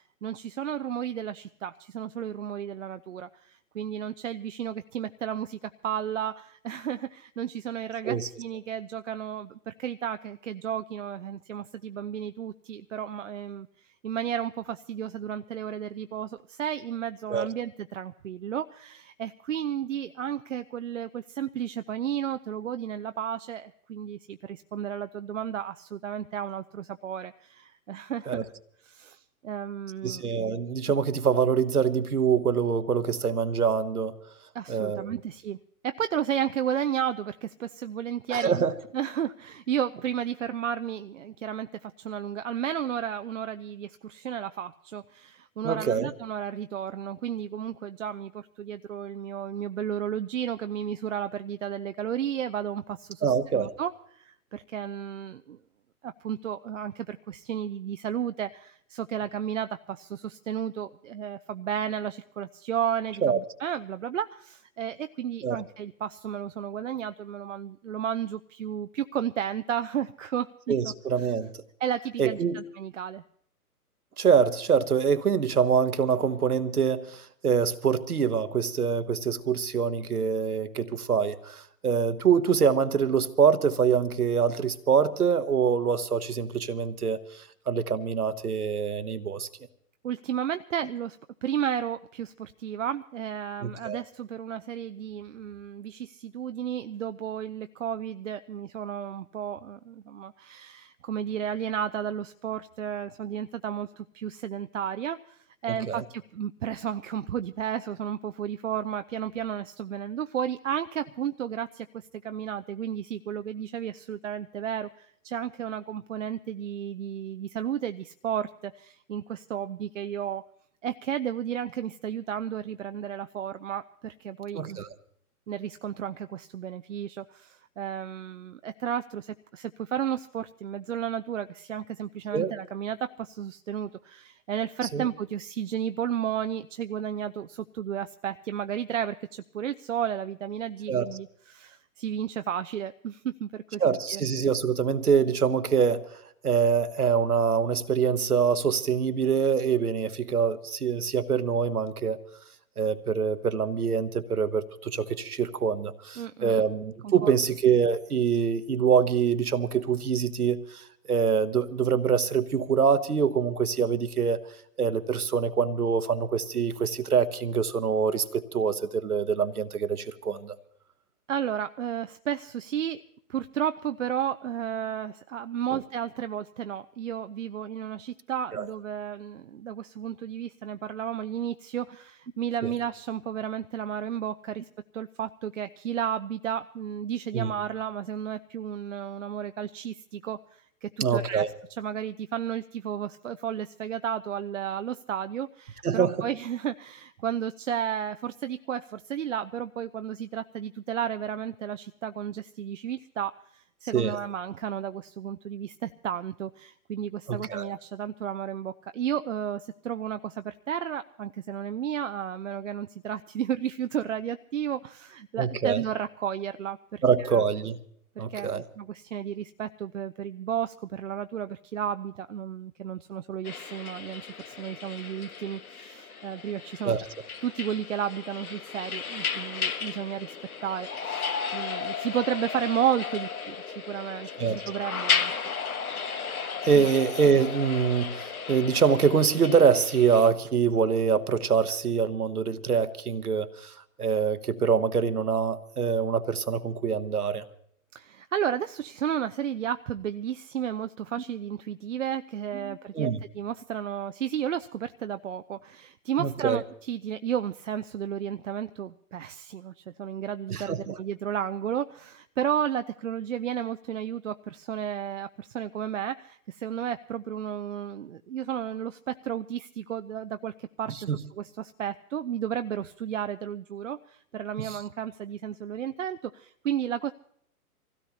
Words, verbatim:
Non ci sono rumori della città, ci sono solo i rumori della natura. Quindi non c'è il vicino che ti mette la musica a palla, non ci sono i Sì, sì, sì. ragazzini che giocano p per carità che che giochino, eh, siamo stati bambini tutti, però ma ehm, in maniera un po' fastidiosa durante le ore del riposo. Sei in mezzo a un Certo. ambiente tranquillo e quindi anche quel quel semplice panino te lo godi nella pace e quindi sì, per rispondere alla tua domanda assolutamente ha un altro sapore. Certo. Sì, sì, Ehm ehm, diciamo che ti fa valorizzare di più quello quello che stai mangiando. Ehm Assolutamente sì. E poi te lo sei anche guadagnato perché spesso e volentieri io prima di fermarmi, ehm, chiaramente faccio una lunga almeno un ora un ora di di escursione la faccio. un ora Okay. all'andata, un ora al ritorno, quindi comunque già mi porto dietro il mio il mio bell'orologino che mi misura la perdita delle calorie, vado a un passo Ah, okay. sostenuto perché, mhmm, appunto, uhm, anche per questioni di di salute so che la camminata a passo sostenuto, ehm, fa bene alla circolazione, ti fa b Certo. eh, bla bla bla, ehm, e quindi Certo. anche il pasto me lo sono guadagnato e me lo man lo mangio più più contenta, ecco, Sì, dico sicuramente. è la tipica E gita quindi domenicale. Certo, certo. E quindi diciamo anche una componente, ehm, sportiva queste queste escursioni che che tu fai. Ehm, tu tu sei amante dello sport e fai anche altri sport o lo associ semplicemente alle camminate nei boschi? Ultimamente lo sp prima ero più sportiva, ehm, Okay. adesso per una serie di, mhmm, vicissitudini dopo il Covid mi sono un po', uhm, insomma, come dire, alienata dallo sport, sono diventata molto più sedentaria e Okay. infatti ho, mhmm, preso anche un po' di peso, sono un po' fuori forma, piano piano ne sto venendo fuori, anche appunto grazie a queste camminate. Quindi sì, quello che dicevi è assolutamente vero. C'è anche una componente di di di salute e di sport in questo hobby che io ho e che devo dire anche mi sta aiutando a riprendere la forma, perché poi, mhmm, Okay. ne riscontro anche questo beneficio. Ehm, e tra l'altro se p se puoi fare uno sport in mezzo alla natura, che sia anche semplicemente la Sì. camminata a passo sostenuto e nel Sì. frattempo ti ossigeni i polmoni, c'hai guadagnato sotto due aspetti e magari tre perché c'è pure il sole, la vitamina D, Certo. quindi si vince facile, per così Certo, sì, dire. sì, sì, assolutamente diciamo che è è una un'esperienza sostenibile e benefica si sia per noi, ma anche, ehm, per per l'ambiente, per per tutto ciò che ci circonda. Mh-mh, Ehm, tu concordo. pensi che i i luoghi, diciamo, che tu visiti, ehm, do dovrebbero essere più curati o comunque sia vedi che, ehm, le persone quando fanno questi questi trekking sono rispettose del dell'ambiente che le circonda? Allora, uhm, spesso sì, purtroppo però, ehm, s a molte altre volte no. Io vivo in una città Okay. dove, mhmm, da questo punto di vista, ne parlavamo all'inizio, mi la mi Sì. lascia un po' veramente l'amaro in bocca rispetto al fatto che chi la abita, mhmm, dice di Mh. amarla, ma secondo me è più un un amore calcistico che tutto il Okay. resto. Cioè magari ti fanno il tifo sf folle sfegatato al allo stadio, però poi quando c'è forza di qua e forza di là, però poi quando si tratta di tutelare veramente la città con gesti di civiltà, secondo me Sì. mancano da questo punto di vista e tanto. Quindi questa cosa mi Okay. lascia tanto l'amaro in bocca. Io, uhm, se trovo una cosa per terra, anche se non è mia, a meno che non si tratti di un rifiuto radioattivo, la Okay. tendo a raccoglierla perché Raccogli, perché è okay. una questione di rispetto pe per il bosco, per la natura, per chi la abita, non che non sono solo gli esseri umani, anzi forse noi siamo gli ultimi. Ehm, prima ci sono Certo. tutti quelli che la abitano sul serio, e quindi bisogna rispettare. Mhmm, si potrebbe fare molto di più sicuramente, si Certo. dovrebbe anche. E e, mhmm, e diciamo che consiglio daresti a chi vuole approcciarsi al mondo del trekking, ehm, che però magari non ha, ehm, una persona con cui andare? Allora, adesso ci sono una serie di app bellissime, molto facili ed intuitive che praticamente Mh. ti mostrano sì, sì, io le ho scoperte da poco. Ti mostrano Okay. ti ti io ho un senso dell'orientamento pessimo, cioè sono in grado di perdermi dietro l'angolo, però la tecnologia viene molto in aiuto a persone a persone come me, che secondo me è proprio uno io sono nello spettro autistico da da qualche parte sotto questo aspetto, mi dovrebbero studiare, te lo giuro, per la mia mancanza di senso dell'orientamento, quindi la co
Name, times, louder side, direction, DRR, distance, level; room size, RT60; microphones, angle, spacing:
voice 1, 0.2-28.5 28.8-30.2 34.5-35.6 35.8-38.5 38.9-55.6 56.0-71.3 71.8-73.2 90.0-120.4 120.8-124.8 125.5-144.2 156.2-156.6 157.0-157.3 171.3-173.0 173.3-184.7 184.9-191.4 191.7-217.4 218.2-227.0 227.4-230.3 230.6-235.5 236.7-236.9 247.9-271.1 271.4-277.1, right 9 dB, 55° right, 10 dB, 0.5 m, -33 dB
voice 2, 30.0-34.1 34.7-35.2 38.3-38.7 45.6-46.1 53.2-53.7 63.2-63.4 65.4-65.6 70.7-71.5 72.2-72.6 74.2-89.5 93.6-94.0 105.7-106.0 124.5-124.9 132.3-132.5 134.9-135.1 140.9-141.1 143.8-146.1 146.4-152.2 152.8-164.4 164.8-170.5 178.5-178.6 187.3-187.5 191.0-191.5 195.8-196.2 203.9-204.2 207.3-207.7 215.4-215.8 217.0-217.8 218.2-218.6 226.8-227.0 234.4-234.6 236.6-247.4 252.5-253.2 256.2-256.6 260.5-261.0 270.9-271.2 274.6-274.8, right 6 dB, 75° right, 10 dB, 1.1 m, -25 dB
sound 1, 223.4-240.3, left 6 dB, 70° left, 1.3 m, -34 dB
25.0 x 16.5 x 2.8 m, 0.67 s
figure-of-eight pair, 125°, 45 cm